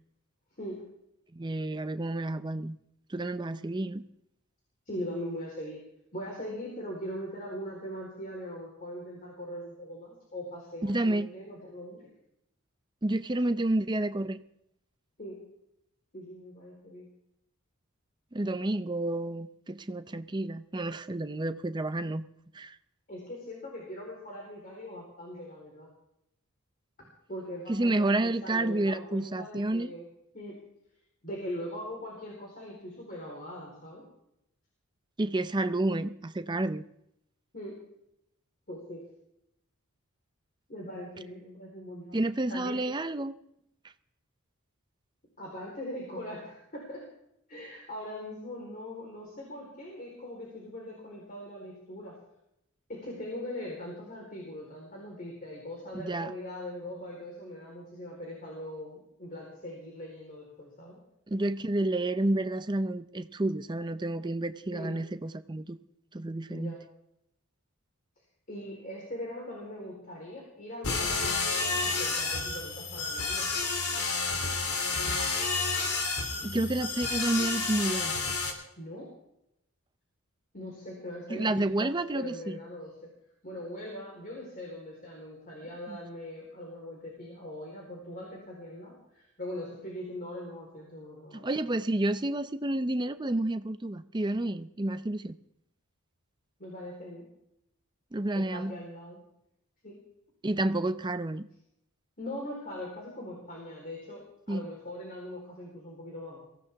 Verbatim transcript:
Mm. eh, a ver cómo me las apaño. Tú también vas a seguir, ¿no? Sí, yo también voy a seguir. Voy a seguir, pero quiero meter algún arte marcial y a lo mejor intentar correr un poco más o Yo pasear, como también. entreno por lo menos. Yo quiero meter un día de correr, Sí, sí, sí, me parece bien. el domingo, que estoy más tranquila. Bueno, el domingo después de trabajar, no. Es que siento que quiero mejorar mi cardio bastante, la verdad, porque es Que si bastante mejoras el necesario. Me he cardio y las dado cuenta de pulsaciones, que, mm, de que luego hago cualquier cosa y estoy súper ahogada, ¿sabes? y que salud, ¿eh? Hace cardio. Mm, Pues sí, me parece bien, me parece un buen plan. ¿Tienes pensado leer También, algo? aparte del Corán, ahora mismo no, no sé por qué, es como que estoy súper desconectada de la lectura. Es que tengo que leer tantos artículos, tantas noticias y cosas de la Ya, actualidad de Europa y todo eso, me da muchísima pereza luego, en plan, seguir leyendo después, ¿sabes? yo es que de leer en verdad solamente estudio, ¿sabes? No tengo que investigar ni Mm, hacer cosas como tú. Entonces es diferente. ya. Y este verano también me gustaría ir a algún concierto de cualquier tipo, nunca he estado en ninguno. Creo que las playas balnearias son muy buenas. ¿No? No sé, me han salido Las de Huelva TikToks, creo pero que en sí. verdad no lo sé. Bueno, Huelva, yo qué sé, donde sea, me gustaría darme alguna vueltecilla o ir a Portugal, que está aquí al lado. Pero bueno, eso estoy diciendo ahora y luego al final seguro que no voy. Oye, pues si yo sigo así con el dinero, podemos ir a Portugal, que yo no he ido y me hace ilusión. Me parece bien. Lo Está aquí planeamos. al lado. Sí. Y tampoco es caro, ¿eh? No, no es caro, es casi como España. De hecho, a lo Sí. mejor en algunos casos incluso un poquito más.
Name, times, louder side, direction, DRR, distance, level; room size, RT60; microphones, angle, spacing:
voice 1, 1.3-2.8 3.1-4.1 10.8-11.3 13.0-14.4 18.3-22.3 22.5-22.8 27.7-29.9 35.2-36.8 42.1-43.4 55.9-56.3 61.3-65.8 66.1-66.8 75.2-75.5 76.4-78.2 81.3-82.6 85.9-86.0 91.3-95.4 98.1-98.7 100.4-101.5 104.5-104.7, right 2 dB, 20° right, 11 dB, 0.6 m, -30 dB
voice 2, 4.9-5.8 6.1-12.1 15.2-15.4 16.1-17.1 23.1-25.9 27.3-30.0 30.3-30.6 31.2-34.0 37.5-37.7 38.7-39.0 40.7-42.2 42.5-42.8 45.4-47.0 47.5-52.1 52.9-61.0 64.7-64.9 66.5-66.8 68.5-73.5 78.8-79.1 80.5-82.9 83.4-91.5 96.6-97.2 98.3-99.2 99.8-99.9 102.2-104.2 104.5-106.4, left 1 dB, 40° left, -2 dB, 4.0 m, -41 dB
sound 1, 70.8-78.5, left 4 dB, 85° left, 3.2 m, -30 dB
22.5 x 16.0 x 3.5 m, 0.79 s
head